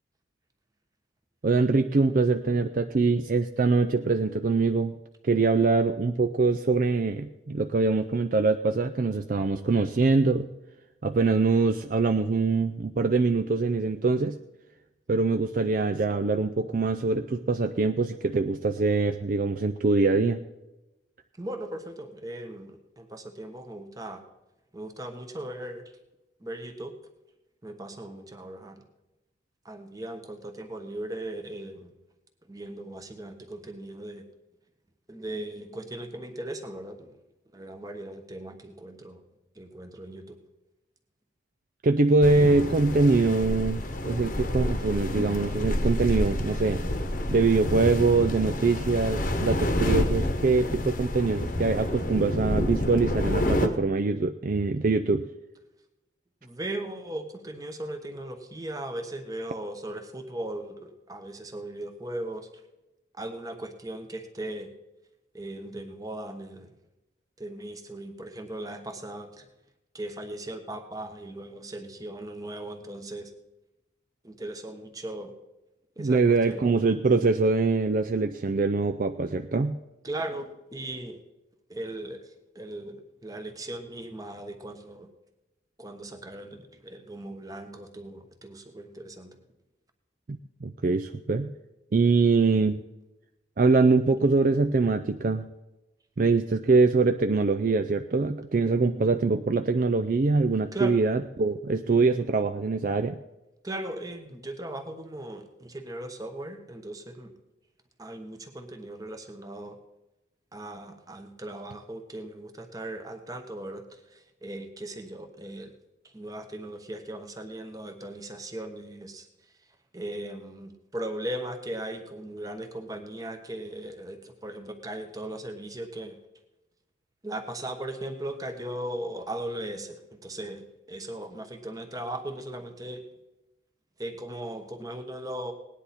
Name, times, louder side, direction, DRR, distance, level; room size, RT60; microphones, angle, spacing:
voice 1, 1.4-5.0 5.2-10.5 11.0-14.4 15.1-20.4 41.8-46.8 47.3-55.3 76.0-79.8 90.6-91.5 91.9-92.8 93.6-95.5 96.2-103.2, right 3 dB, 45° right, 8 dB, 0.4 m, -23 dB
voice 2, 21.4-24.2 24.7-25.8 26.4-26.9 27.6-28.8 29.6-31.9 32.5-34.2 35.1-37.2 37.5-39.2 39.6-40.4 56.4-62.5 63.2-64.7 65.3-66.7 67.4-69.5 69.9-73.3 74.2-75.3 76.0-76.8 80.0-81.2 81.7-85.1 85.8-89.3 100.7-101.0 103.6-107.3 108.0-109.8 110.5-113.8 114.1-115.7 116.1-119.3 119.9-126.2 127.2-133.0 134.0-135.5, right 1 dB, 20° right, 6 dB, 1.1 m, -38 dB
sound 1, 42.2-53.7, left 1 dB, 45° left, 1.1 m, -28 dB
18.0 x 10.0 x 4.2 m, 0.99 s
head